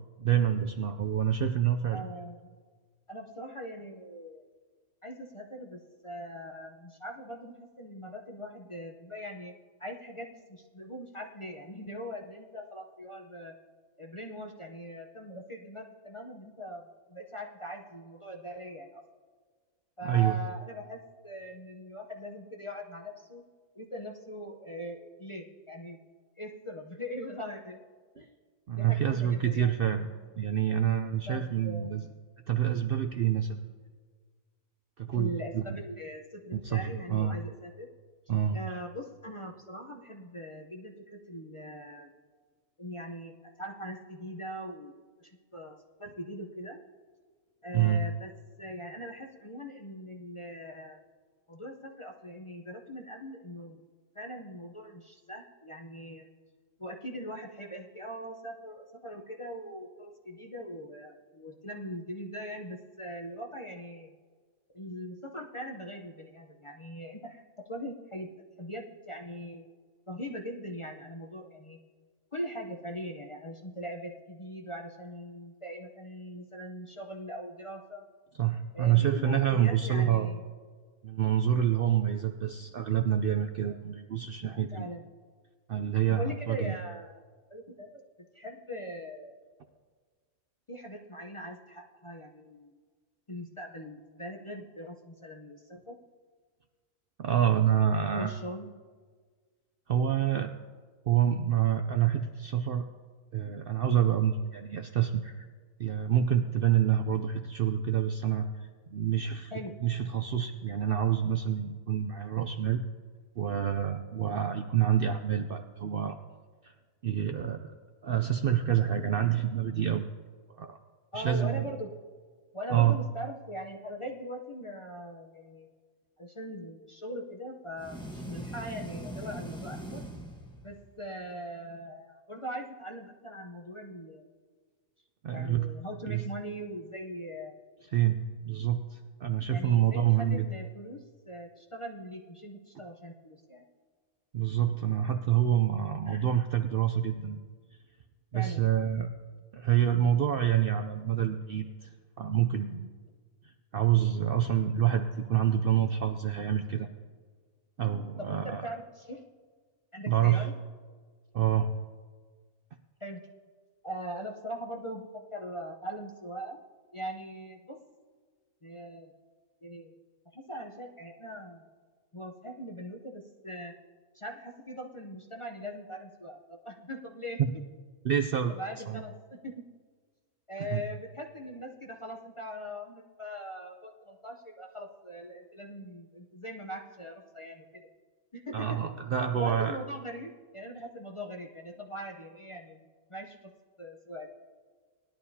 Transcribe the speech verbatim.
دايما بسمعه وانا شايف ان هو فعلا. آه، انا بصراحه يعني عايزه اسافر، بس آه، مش عارفه برضه، بحس ان مرات الواحد آه، بيبقى يعني عايز حاجات، بس مش هو مش عارف ليه يعني اللي هو ان انت خلاص يو ار برين واشد، يعني تم غسيل دماغك تماما، ان انت ما بقتش عارف انت عايز الموضوع ده ليه يعني اصلا. ايوه. فانا بحس ان الواحد لازم كده يقعد مع نفسه ويسال نفسه آه، ليه يعني، ايه السبب ايه الغايه. دي آه، حاجه في مهمه اسباب جدا كتير يعني. فعلا، يعني انا شايف بس من آه، الأس... طب اسبابك ايه مثلا ككل؟ الاسباب السفر بتاعي السفر، يعني لو اه. عايزه اسافر. اه. آه بص، انا بصراحه بحب جدا فكره ال- ان يعني اتعرف على ناس جديده واشوف ثقافات جديده وكده. امم. آه بس يعني انا بحس عموما ان ال- موضوع السفر اصلا يعني جربته من قبل، انه فعلا الموضوع مش سهل يعني. هو اكيد الواحد هيبقى يحكي اه سفر سفر وكده وفرص جديده و- والكلام الجميل ده يعني، بس آه، الواقع يعني السفر فعلا بغير البني ادم. يعني انت هتواجه تحي- تحديات يعني رهيبه جدا يعني على موضوع يعني كل حاجه فعليا، يعني علشان تلاقي بيت جديد، وعلشان تلاقي مثلا مثلا شغل او دراسه. صح، آه، انا دي شايف ان كلها احنا تحديات بنبص لها يعني. من منظور اللي هو مميزات، بس اغلبنا بيعمل كده ما بيبصش ناحية ال- فعلا. اللي هي قول لي كده هتواجه. يا قول لي كده، بتحب آه، في حاجات معينه عايز تحققها يعني في المستقبل بالنسبه لك غير الدراسه مثلا والسفر، اه انا او الشغل؟ هو هو ما انا حتة السفر، آه، انا عاوز ابقى م- يعني استثمر. يعني ممكن تبان انها برضه حتة شغل وكده، بس انا مش في حلو. مش في تخصصي. يعني انا عاوز مثلا يكون معايا رأس مال و... ويكون عندي اعمال بقى اللي هو ي- استثمر في كذا حاجة. انا عندي في دماغي دي قوي، مش اه، وانا لازم. برضو وانا برضو اه. مستعرف يعني لغايه دلوقتي ما يعني علشان الشغل وكده، فمش ملحقه يعني ادور على الموضوع اكتر. بس آه برضو عايزه اتعلم اكتر عن موضوع ال- يعني how to make money، وازاي سيم بالظبط، انا شايف ان يعني ازاي الموضوع مهم تخلي جدا. الفلوس آه، تشتغل ليك، مش انت تشتغل عشان الفلوس يعني. بالظبط، انا حتى هو م- موضوع محتاج دراسة جدا. بس فعلا. آه، هي الموضوع يعني على المدى البعيد، آه، ممكن عاوز اصلا الواحد يكون عنده بلان واضحة ازاي هيعمل كده، او طب انت آه، بتعرف تسوق؟ عندك بعرف. سياره؟ اه. حلو. آه انا بصراحه برضو بفكر اتعلم السواقه يعني. بص، آه، يعني بحس علشان يعني انا، هو صحيح اني بنوته، بس آه، مش عارفه، حاسه في ضغط من المجتمع اني لازم اتعلم سواقه. طب طب ليه؟ ليه سبب طب عادي مثلا؟ خلاص. آه، بتحس ان الناس كده خلاص، انت عمرك بقى فوق تمنتاشر يبقى خلاص، آه، انت لازم، انت زي ما معكش رخصه يعني وكده. اه لا هو. بحس الموضوع غريب يعني، انا بحس الموضوع غريب يعني. طب عادي يعني، ايه يعني معيش رخصه سواقه؟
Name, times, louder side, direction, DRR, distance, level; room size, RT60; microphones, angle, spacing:
voice 1, 0.2-2.0 20.0-20.4 28.7-30.1 30.4-32.1 32.5-33.7 35.0-35.8 36.5-37.4 38.3-38.6 47.7-48.0 78.4-80.3 81.0-84.9 85.7-86.8 97.2-98.3 99.9-100.5 101.1-102.9 103.3-105.4 105.8-109.5 109.8-112.8 113.4-116.2 116.6-116.7 117.0-117.7 118.0-120.1 120.5-120.8 121.1-121.7 122.7-123.0 135.2-135.7 136.1-136.3 137.9-138.2 138.4-140.5 144.3-147.4 148.3-149.1 149.5-151.9 152.2-152.9 153.4-156.9 157.8-158.7 160.1-160.5 161.3-161.7 178.0-178.6 178.9-179.0 180.7-180.8 188.5-189.8, right 10 dB, 60° right, 6 dB, 0.6 m, -27 dB
voice 2, 1.9-2.4 3.1-4.5 5.0-9.5 9.8-13.5 14.0-19.0 20.0-23.5 23.7-26.0 26.4-27.8 28.2-28.3 28.7-29.7 31.3-31.9 35.1-37.9 38.5-42.1 42.8-46.8 47.6-48.3 48.6-51.0 51.5-53.8 54.1-56.3 56.8-64.1 64.7-68.3 68.6-69.6 70.1-71.8 72.3-78.0 78.7-80.4 84.7-85.1 86.1-87.2 87.5-88.0 88.3-89.4 90.7-92.8 93.3-96.0 98.1-98.7 109.5-109.7 121.1-121.9 122.5-125.7 126.2-130.0 130.6-134.3 135.3-137.6 139.5-143.6 146.1-146.3 148.3-148.6 158.2-159.2 159.9-160.5 163.0-163.2 163.8-166.6 166.9-167.8 168.6-169.1 169.6-170.0 170.3-171.7 172.1-173.8 174.1-177.4 178.5-179.6 180.5-187.9 188.3-188.8 189.3-193.5 193.8-194.3, equal, 30° left, 0 dB, 0.7 m, -41 dB
sound 1, 127.8-130.9, right 1 dB, 5° left, 1.0 m, -41 dB
19.0 x 11.5 x 2.8 m, 1.6 s
omnidirectional pair, 1.4 m